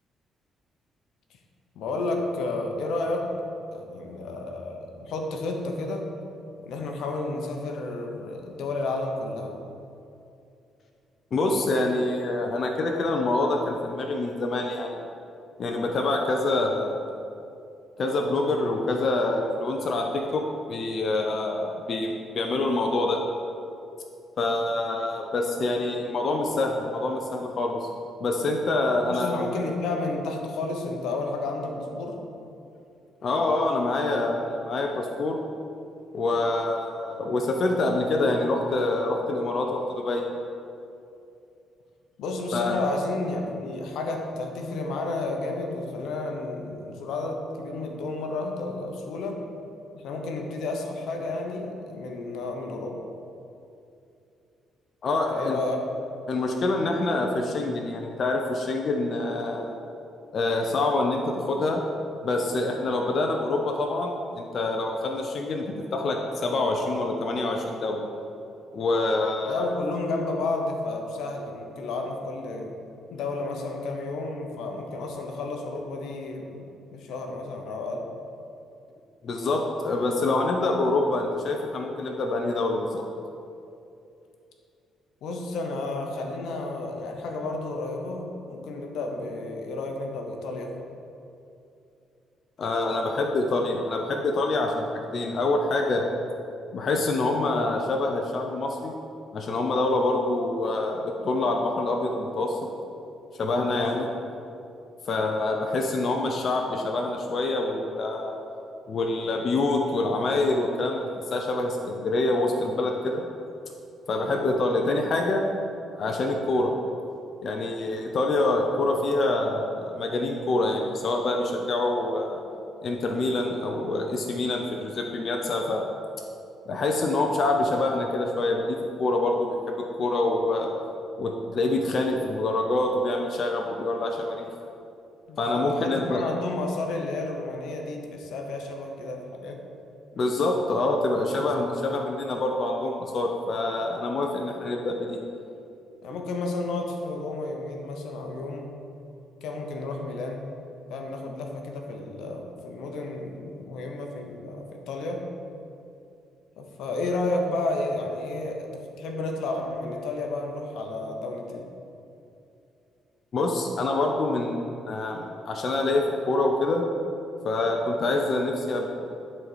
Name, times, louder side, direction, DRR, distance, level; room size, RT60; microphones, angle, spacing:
voice 1, 1.7-3.3 3.7-6.1 6.6-9.6 29.1-32.2 42.2-49.4 49.9-53.0 55.3-55.8 69.5-72.8 73.1-78.1 85.2-90.7 103.7-104.1 135.3-139.6 141.4-141.8 146.0-148.7 149.4-150.5 150.9-155.3 156.6-161.7, left 2 dB, 80° left, 2 dB, 0.9 m, -31 dB
voice 2, 11.3-15.0 15.6-17.0 18.0-20.4 20.7-23.2 24.4-27.9 28.2-29.5 33.2-35.4 36.1-40.3 42.5-42.7 55.0-55.6 56.3-59.7 60.3-61.8 62.2-68.0 68.7-69.7 79.2-83.0 92.6-94.9 95.1-96.0 96.7-98.9 99.3-102.6 103.4-104.1 105.1-108.4 108.9-113.3 114.1-115.5 115.9-116.7 117.4-122.4 122.8-125.9 126.7-130.7 131.2-134.5 135.4-136.2 140.2-145.2 163.3-166.8 167.4-169.0, left 2 dB, 50° left, 2 dB, 0.7 m, -26 dB
11.0 x 4.1 x 4.9 m, 2.6 s
cardioid pair, 95°, 0 cm